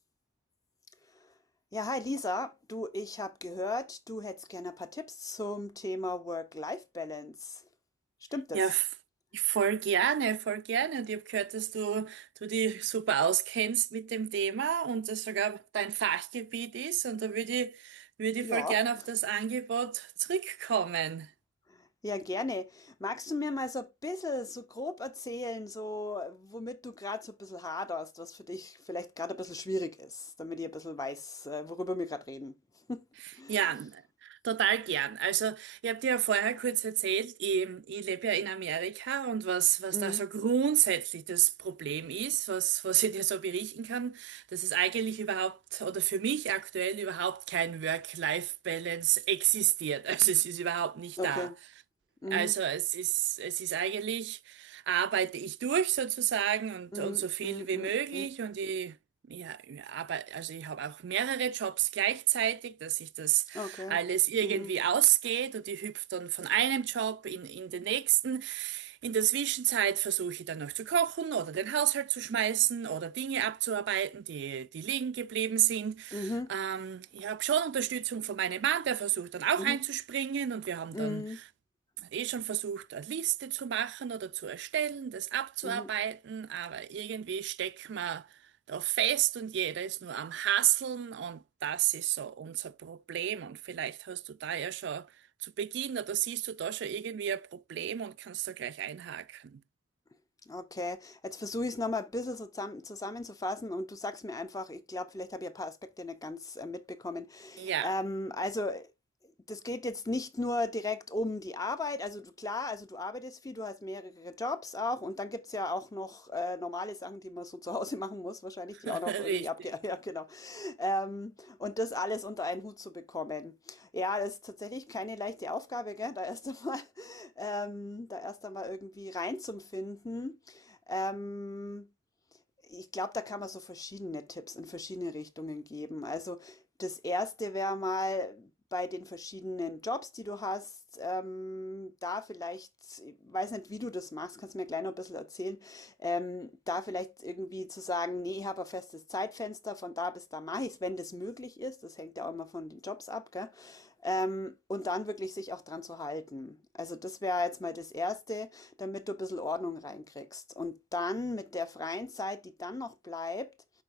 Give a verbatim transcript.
Ja, hi Lisa, du, ich habe gehört, du hättest gerne ein paar Tipps zum Thema Work-Life-Balance. Stimmt Ja, das? f- voll gerne, voll gerne. Und ich habe gehört, dass du, du dich super auskennst mit dem Thema und das sogar dein Fachgebiet ist. Und da würde ich, würde ich voll Ja, gerne auf das Angebot zurückkommen. ja, gerne. Magst du mir mal so ein bisschen, so grob erzählen, so womit du gerade so ein bisschen haderst, was für dich vielleicht gerade ein bisschen schwierig ist, damit ich ein bisschen weiß, äh, worüber wir gerade reden? Ja, total gern. Also, ich habe dir ja vorher kurz erzählt, ich, ich lebe ja in Amerika und was, was da so Mhm. grundsätzlich das Problem ist, was, was ich dir so berichten kann, dass es eigentlich überhaupt oder für mich aktuell überhaupt kein Work-Life-Balance existiert. Also, es ist überhaupt nicht Okay. da. Also Mhm. es ist, es ist eigentlich, arbeite ich durch sozusagen und, und so Mhm. viel Mhm. wie Mhm. Mhm. möglich und ich, ja, aber, also ich habe auch mehrere Jobs gleichzeitig, dass sich das Okay. alles Mhm. irgendwie ausgeht und ich hüpfe dann von einem Job in, in den nächsten. In der Zwischenzeit versuche ich dann noch zu kochen oder den Haushalt zu schmeißen oder Dinge abzuarbeiten, die, die liegen geblieben sind. Mhm. Ähm, ich habe schon Unterstützung von meinem Mann, der versucht dann auch Mhm. einzuspringen und wir haben dann Mhm. eh schon versucht, eine Liste zu machen oder zu erstellen, das Mhm. abzuarbeiten, aber irgendwie steckt man da fest und jeder ist nur am Hasseln und das ist so unser Problem. Und vielleicht hast du da ja schon zu Beginn oder siehst du da schon irgendwie ein Problem und kannst da gleich einhaken. Okay, jetzt versuche ich es nochmal ein bisschen so zusammen, zusammenzufassen und du sagst mir einfach, ich glaube, vielleicht habe ich ein paar Aspekte nicht ganz äh, mitbekommen. Ja, Ähm, also, das geht jetzt nicht nur direkt um die Arbeit, also du, klar, also du arbeitest viel, du hast mehrere Jobs auch und dann gibt es ja auch noch äh, normale Sachen, die man so zu Hause machen muss, wahrscheinlich, die auch noch irgendwie abge... richtig. Ja, genau. Ähm, und das alles unter einen Hut zu bekommen. Ja, das ist tatsächlich keine leichte Aufgabe, gell? Da erst einmal, ähm, da erst einmal irgendwie reinzufinden. Ähm, Ich glaube, da kann man so verschiedene Tipps in verschiedene Richtungen geben. Also das erste wäre mal bei den verschiedenen Jobs, die du hast, ähm, da vielleicht, ich weiß nicht, wie du das machst, kannst du mir gleich noch ein bisschen erzählen, ähm, da vielleicht irgendwie zu sagen, nee, ich habe ein festes Zeitfenster, von da bis da mache ich es, wenn das möglich ist. Das hängt ja auch immer von den Jobs ab, gell? Ähm, und dann wirklich sich auch dran zu halten. Also das wäre jetzt mal das Erste, damit du ein bisschen Ordnung reinkriegst. Und dann mit der freien Zeit, die dann noch bleibt,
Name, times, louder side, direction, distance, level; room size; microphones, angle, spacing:
voice 1, 1.7-7.6 8.3-8.6 18.4-18.8 21.7-32.5 32.9-33.0 33.4-33.6 39.9-40.2 51.2-51.5 52.2-52.5 56.9-58.3 63.5-64.0 64.4-64.7 76.1-76.5 79.6-79.8 80.9-81.4 85.6-85.9 100.5-108.9 109.5-131.9 132.7-163.5, left 2 dB, 15° left, 0.5 m, -36 dB
voice 2, 9.3-21.3 33.5-51.5 52.3-59.0 59.3-81.2 82.0-88.3 88.7-95.1 95.4-99.6 107.6-107.9 118.9-119.5, right 9 dB, 60° right, 0.3 m, -31 dB
11.5 x 4.1 x 2.5 m
head